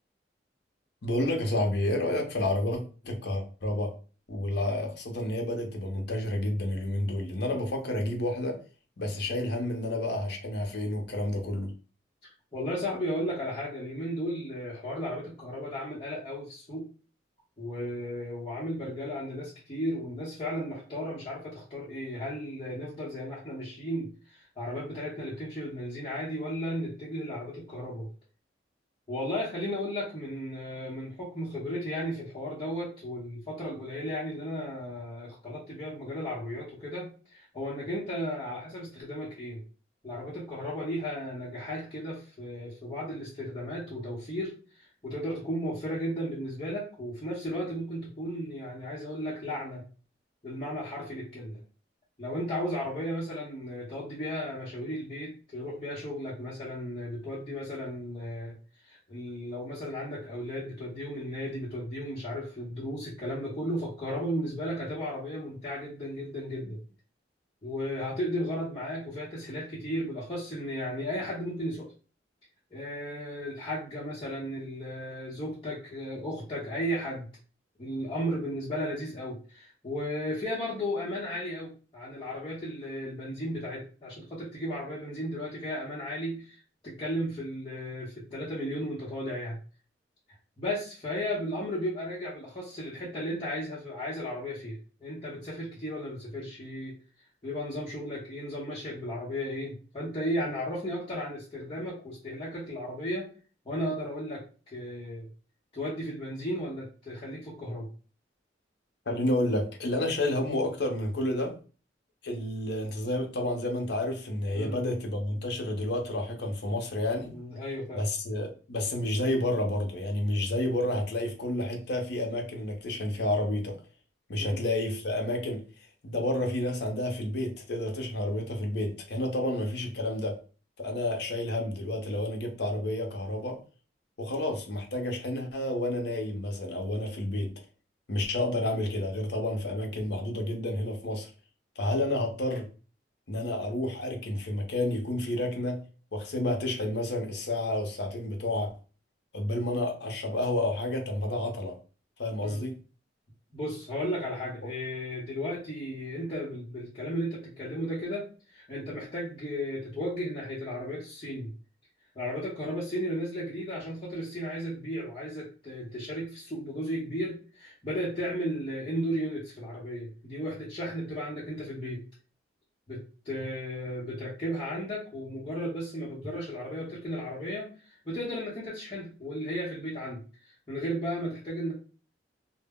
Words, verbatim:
بقول لك يا صاحبي، ايه رأيك في العربيات الكهرباء، ولا خاصة ان هي بدأت تبقى منتشرة جدا اليومين دول؟ لان انا بفكر اجيب واحدة، بس شايل هم ان انا بقى هشحنها فين والكلام ده كله. والله يا صاحبي اقول لك على حاجه اليومين دول آه، حوار العربيات الكهرباء ده عامل قلق قوي في السوق و... وعامل برجله عند ناس كتير، والناس فعلا محتاره مش عارفه تختار ايه. هل نفضل زي ما احنا ماشيين العربيات بتاعتنا اللي بتمشي بالبنزين عادي، ولا نتجه للعربيات الكهرباء؟ والله خليني اقول لك من آه، من حكم خبرتي يعني في الحوار دوت، والفتره القليله يعني اللي انا اختلطت بيها في مجال العربيات وكده. هو انك انت على حسب استخدامك ايه. العربيات الكهرباء ليها نجاحات كده في في بعض الاستخدامات وتوفير، وتقدر تكون موفره جدا بالنسبه لك، وفي نفس الوقت ممكن تكون يعني عايز اقول لك لعنه بالمعنى الحرفي للكلمه. لو انت عاوز عربية مثلا تقضي بيها مشاوير البيت، تروح بيها شغلك مثلا، بتودي مثلا آه، لو مثلا عندك اولاد بتوديهم النادي، بتوديهم مش عارف الدروس، الكلام ده كله، فالكهرباء بالنسبة لك هتبقى عربية ممتعة جدا جدا جدا، وهتقضي الغرض معاك، وفيها تسهيلات كتير، بالاخص ان يعني اي حد ممكن يسوقها. آه، الحاجة مثلا، ال- زوجتك، آه، أختك، أي حد. الأمر بالنسبة لها لذيذ أوي، وفيها برضو أمان عالي أوي عن العربيات ال- البنزين بتاعتها. عشان خاطر تجيب عربية بنزين دلوقتي فيها أمان عالي، تتكلم في ال في التلاتة مليون وأنت طالع يعني. بس فهي بالأمر بيبقى راجع بالأخص للحتة اللي أنت عايزها في عايز العربية فيها. أنت بتسافر كتير ولا ما بتسافرش؟ بيبقى نظام شغلك ايه، نظام مشيك بالعربيه ايه، فانت ايه يعني. عرفني اكتر عن استخدامك واستهلاكك للعربيه، وانا اقدر اقول لك آه، تودي في البنزين ولا تخليك في الكهرباء. خليني اقول لك اللي انا شايل همه اكتر من كل ده. ال- انت زي طبعا زي ما انت عارف ان هي امم بدأت تبقى منتشرة دلوقتي لاحقا في مصر يعني. ايوه فعلا. بس بس مش زي بره برضه، يعني مش زي بره هتلاقي في كل حتة في أماكن إنك تشحن فيها عربيتك. مش مم. هتلاقي في أماكن. ده بره في ناس عندها في البيت تقدر تشحن عربيتها في البيت، هنا طبعا مفيش الكلام ده. فأنا شايل هم دلوقتي لو أنا جبت عربية كهرباء وخلاص محتاج أشحنها وأنا نايم مثلا أو وأنا في البيت. مش هقدر أعمل كده غير طبعا في أماكن محدودة جدا هنا في مصر. فهل أنا هضطر ان انا اروح اركن في مكان يكون فيه ركنه واخسبها تشحن مثلا الساعه او الساعتين بتوعها قبل ما انا اشرب قهوه او حاجه؟ طب ما ده عطله، فاهم مم. قصدي؟ بص هقول لك على حاجه إيه دلوقتي. انت بال- بالكلام اللي انت بتتكلمه ده كده، انت محتاج آه، تتوجه ناحيه العربيات الصيني. العربيات الكهرباء الصيني اللي نازله جديده، عشان خاطر الصين عايزه تبيع وعايزه ت- تشارك في السوق بجزء كبير. بدات تعمل اندور يونتس في العربيه دي، وحده شحن بتبقى عندك انت في البيت. بت بتركبها عندك، ومجرد بس ما بتجرش العربيه وتركن العربيه، بتقدر انك انت تشحنها واللي هي في البيت عندك، من غير بقى ما تحتاج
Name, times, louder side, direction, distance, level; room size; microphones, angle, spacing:
voice 1, 1.0-3.9 4.3-8.6 9.0-11.7 109.1-111.6 112.2-117.3 117.9-123.8 124.3-125.6 126.0-130.4 130.8-133.6 134.2-137.5 138.1-141.3 141.8-142.7 143.3-145.8 146.1-148.7 149.3-151.7 152.2-152.8, left 1 dB, 65° left, 0.6 m, -30 dB
voice 2, 12.5-16.9 17.6-28.1 29.1-39.6 40.0-49.8 50.4-51.6 52.2-58.5 58.8-66.8 67.6-71.9 72.7-77.3 77.8-89.6 90.6-96.9 97.4-103.3 103.6-105.3 105.7-107.9 114.5-114.8 117.3-118.0 124.4-124.6 152.4-152.6 153.5-161.5 162.2-172.0 172.9-181.7, equal, 30° left, 0.8 m, -35 dB
2.1 x 2.0 x 3.4 m
head